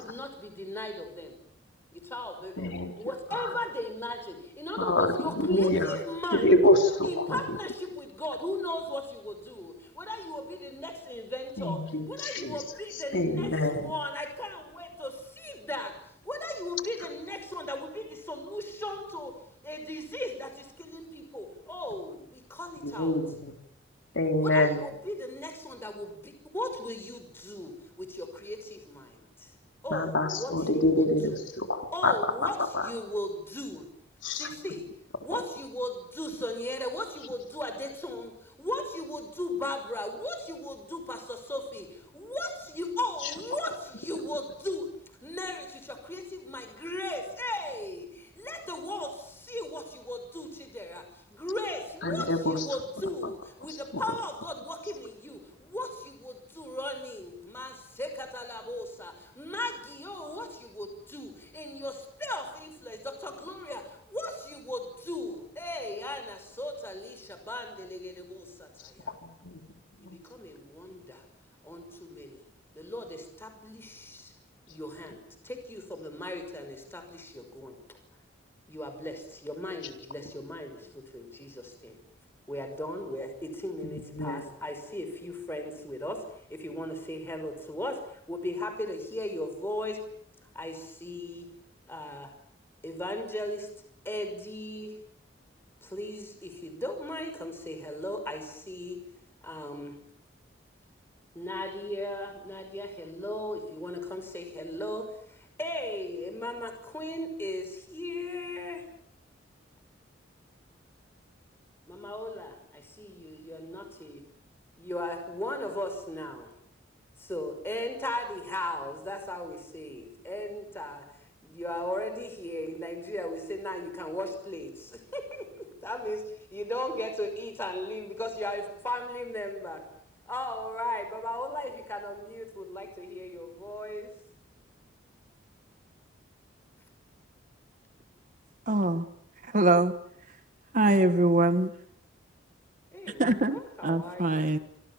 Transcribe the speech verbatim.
will not be denied of them. The child of them, whatever they imagine. In other words, your creative mind, in partnership with God, who knows what you will do. Whether you will be the next inventor, whether you will be the next one, I can't wait to see that. Whether you will be the next one that will be the solution to a disease that is killing people. Oh, we call it out. Amen. Whether you will be the next one that will be, what will you do with your creative mind? Oh, what you will do. Oh, what you will do. Sissy, what you will do, Soniera, what you will do, Adeton, what you will do, Barbara, what you will do, Pastor Sophie, what you, oh, what you will do, Mary, with your creative mind, Grace, hey, let the world see what you will do, Chidera. Grace, what you will do with the power of God working in you, what you will do, running, Maggie, oh, what you will do in your sphere of influence, Doctor Gloria, what you will do, hey, Anna Sota Lisha you become a wonder unto many. The Lord establish your hand, take you from the marital and establish your going. You are blessed. Your mind is blessed. Your mind is fruitful in Jesus' name. We are done. We are eighteen minutes past. I see a few friends with us. If you want to say hello to us, we'll be happy to hear your voice. I see uh, Evangelist Eddie. Please, if you don't mind, come say hello. I see um, Nadia. Nadia, hello. If you want to come say hello. Hey, Mama Queen is here. Mama Ola, I see you. You're naughty. You are one of us now. So enter the house. That's how we say it. Enter. You are already here. In Nigeria, we say now you can wash plates. That means you don't get to eat and leave because you are a family member. All right. Mama Ola, if you can unmute, would like to hear your voice. Oh, hello. Hi, everyone. Hey, I'm fine.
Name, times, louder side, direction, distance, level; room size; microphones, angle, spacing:
voice 1, 0.0-1.4 1.9-2.7 3.0-6.6 7.0-15.9 16.2-19.3 19.6-23.2 24.4-29.5 29.8-31.4 31.9-33.9 34.3-34.9 35.2-44.9 45.2-51.0 51.3-69.1 70.0-71.2 71.6-72.4 72.7-74.3 74.7-77.8 78.7-82.0 82.5-86.2 86.5-90.0 90.5-91.5 91.9-92.3 92.8-93.7 94.0-95.0 95.8-99.0 99.4-100.0 101.3-108.8 111.9-114.2 114.8-116.5 117.2-121.0 121.4-126.2 126.5-129.8 130.3-134.1 142.9-144.4, left 1 dB, 10° left, 5.7 m, -37 dB
voice 2, 2.6-2.9 4.8-5.9 6.4-7.4 11.6-12.1 12.3-12.5 13.1-13.9 22.8-23.6 24.2-24.8 29.9-32.1 32.4-32.5 32.7-32.8 34.2-34.5 52.0-52.6 69.4-69.6 84.2-84.4, left 1 dB, 80° left, 4.0 m, -26 dB
voice 3, 138.7-139.1 139.5-140.0 140.7-141.7 143.2-144.6, right 2 dB, 40° right, 1.5 m, -23 dB
27.0 x 25.5 x 7.5 m
head